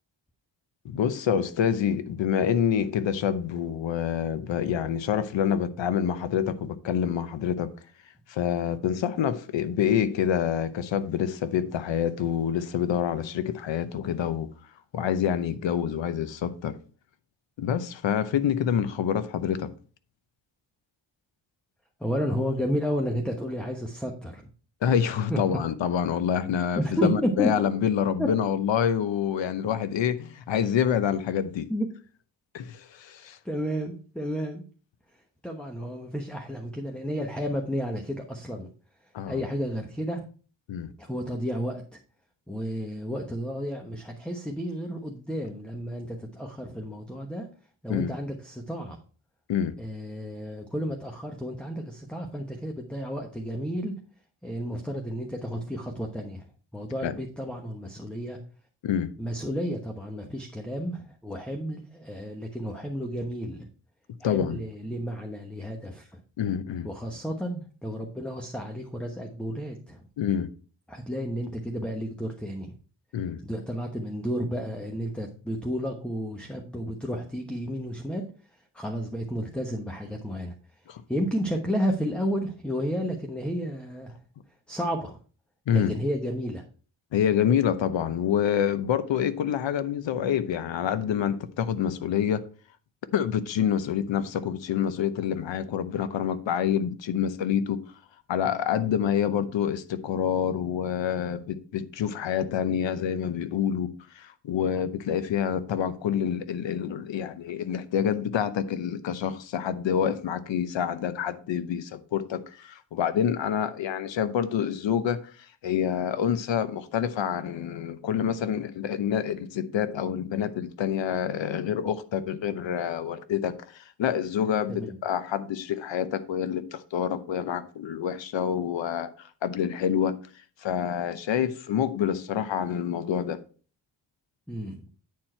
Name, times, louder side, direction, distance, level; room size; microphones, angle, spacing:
voice 1, 0.8-7.7 8.3-14.5 14.9-16.8 17.6-19.7 24.8-31.7 32.5-33.4 39.1-39.4 40.7-40.9 47.9-48.1 49.5-49.7 57.0-57.1 58.8-59.1 64.2-64.6 66.4-66.9 70.2-70.5 73.1-73.4 80.9-81.0 85.7-85.9 87.1-92.4 93.1-97.8 98.3-115.3 115.6-130.2 130.6-133.4, left 8 dB, 85° left, 0.8 m, -27 dB
voice 2, 22.0-24.5 25.3-25.4 26.8-27.7 28.2-28.3 31.7-31.9 33.4-34.6 35.4-38.7 39.0-40.3 41.0-42.0 42.5-47.5 47.8-49.0 49.8-53.9 54.4-56.5 56.7-58.4 59.2-63.7 64.2-66.2 66.8-70.0 70.9-72.8 73.4-80.5 81.1-84.2 84.7-85.2 85.7-86.6 124.7-125.0 134.5-134.9, equal, ahead, 1.0 m, -32 dB
9.4 x 4.5 x 4.4 m
cardioid pair, 95°, 44 cm